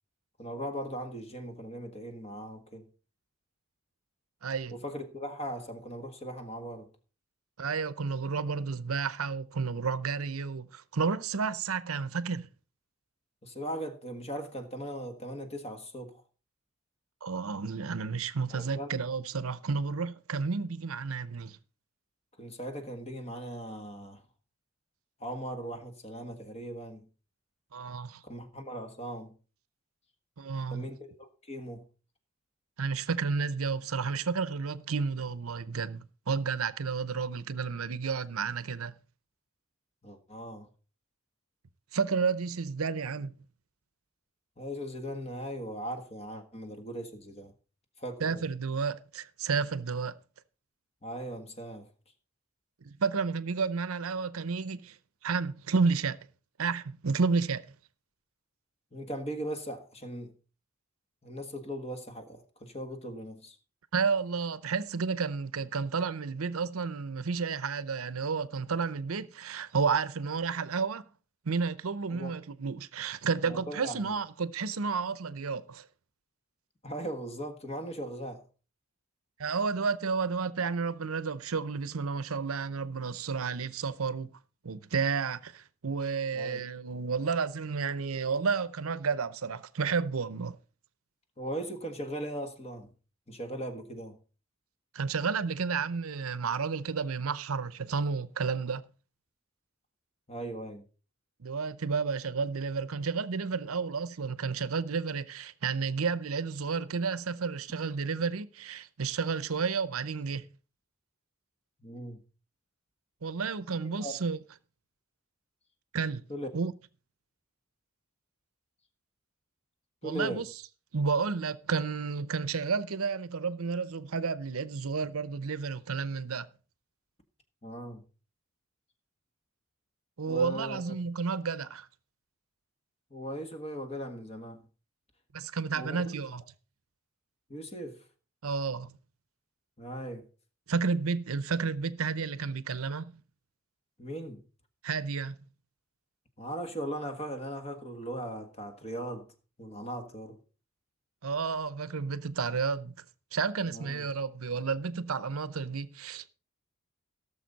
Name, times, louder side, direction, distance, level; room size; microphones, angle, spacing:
voice 1, 0.4-2.8 4.7-6.9 13.4-16.2 18.5-18.9 22.4-24.2 25.2-27.0 28.2-29.3 30.7-31.8 40.0-40.7 44.6-47.5 48.0-48.5 51.0-51.9 58.9-60.3 61.2-63.6 72.1-72.3 73.5-74.2 76.8-78.4 86.3-86.6 91.4-92.9 93.3-94.1 100.3-100.8 111.8-112.2 113.8-114.2 116.3-116.5 120.0-120.4 127.6-128.0 130.3-130.9 133.1-134.6 135.7-136.1 137.5-138.0 139.8-140.2 144.0-144.4 146.4-149.2 149.6-150.4 153.7-154.1, equal, 30° left, 1.6 m, -39 dB
voice 2, 4.4-4.7 7.6-12.5 17.2-21.6 27.7-28.2 30.4-30.9 32.8-38.9 41.9-43.3 48.2-50.1 52.8-55.0 55.2-56.3 56.6-57.7 63.9-71.1 71.4-75.9 79.4-84.4 84.6-90.6 94.9-98.8 101.4-110.5 113.2-114.4 115.9-116.2 116.5-116.7 120.0-120.5 120.9-126.5 130.2-131.9 135.3-136.4 138.4-139.0 140.7-143.2 144.8-145.4 151.2-152.9 153.3-156.3, right 5 dB, 85° right, 0.7 m, -31 dB
17.0 x 7.0 x 4.0 m
head